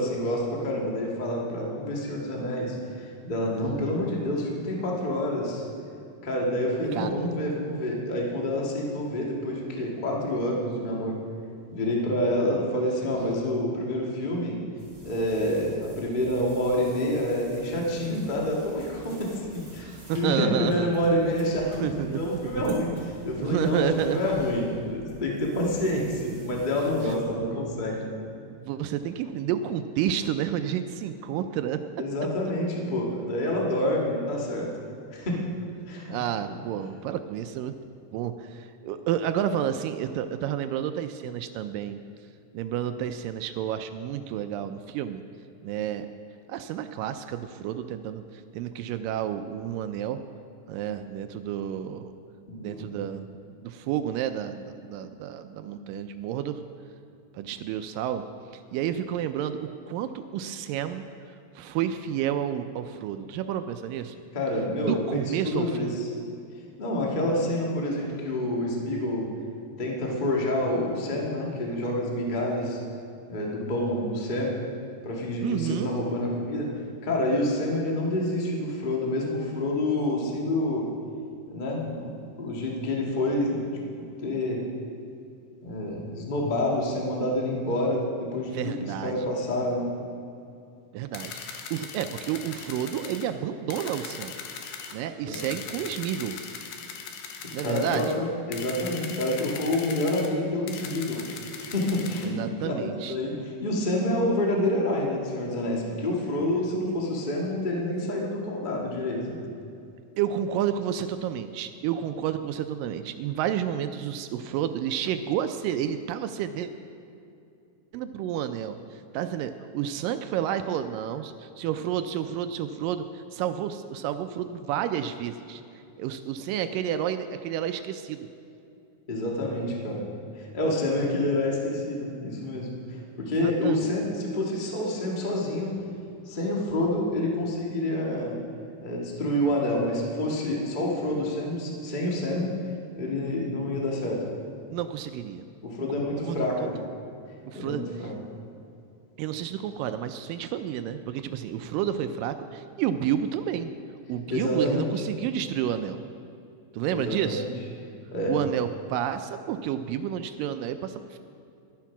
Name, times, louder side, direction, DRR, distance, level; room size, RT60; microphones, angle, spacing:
voice 1, 0.0-5.6 6.2-11.2 11.7-14.6 15.0-22.9 23.2-28.1 32.0-34.7 35.1-35.4 35.9-36.6 52.5-52.9 64.3-66.1 66.8-69.3 69.8-72.8 73.3-74.5 75.0-76.7 77.0-80.9 81.5-82.1 82.4-83.6 83.9-84.6 85.6-88.7 89.0-89.9 95.2-95.4 97.6-101.2 101.6-109.4 129.1-130.0 130.3-135.8 136.2-138.4 138.8-142.5 142.9-144.3 145.6-146.8 147.5-148.1 154.3-154.9 156.9-157.5 158.1-158.3, left 1 dB, 30° left, -2 dB, 0.8 m, -28 dB
voice 2, 6.9-7.3 13.2-13.4 19.8-20.9 21.8-22.8 23.4-24.2 27.0-27.1 28.5-31.9 36.1-37.8 38.1-42.0 42.5-45.2 45.6-46.1 46.5-50.2 50.7-52.1 52.6-56.6 57.3-58.2 58.5-61.1 61.6-64.2 64.9-66.0 75.4-75.9 88.5-89.3 90.9-94.4 94.9-96.4 97.5-98.2 102.2-103.2 110.2-116.7 117.9-125.6 126.0-128.3 133.4-133.9 144.7-145.4 145.9-146.7 147.5-148.1 149.2-153.7 154.1-156.0 156.7-157.5 158.3-161.2, right 10 dB, 80° right, 9 dB, 2.1 m, -30 dB
sound 1, 14.8-27.4, right 2 dB, 5° right, 3.0 m, -48 dB
sound 2, 91.1-93.3 93.7-95.0 95.3-98.2 98.5-100.3 100.7-102.3, left 6 dB, 90° left, 2.8 m, -40 dB
12.5 x 10.5 x 5.9 m, 2.6 s
omnidirectional pair, 4.1 m